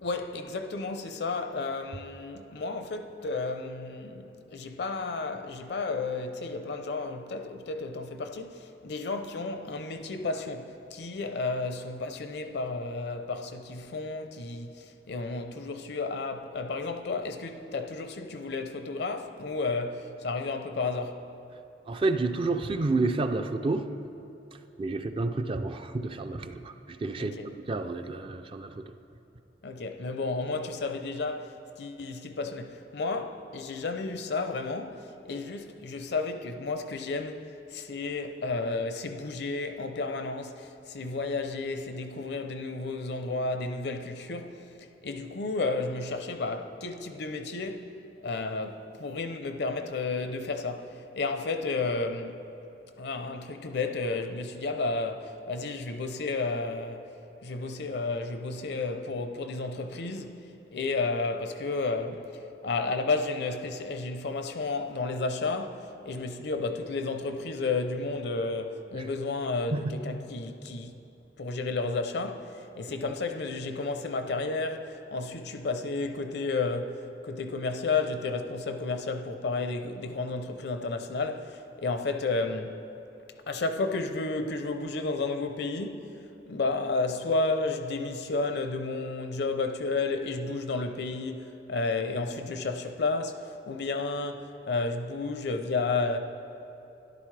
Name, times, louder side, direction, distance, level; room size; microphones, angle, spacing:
voice 1, 0.0-21.2 27.2-27.5 29.6-37.4 37.7-52.4 53.0-57.1 57.4-71.0 71.4-82.8 83.5-96.2, left 3 dB, 65° left, 0.6 m, -32 dB
voice 2, 21.9-23.9 24.8-28.8 69.7-69.9, right 3 dB, 30° right, 0.4 m, -30 dB
13.0 x 11.0 x 3.3 m
head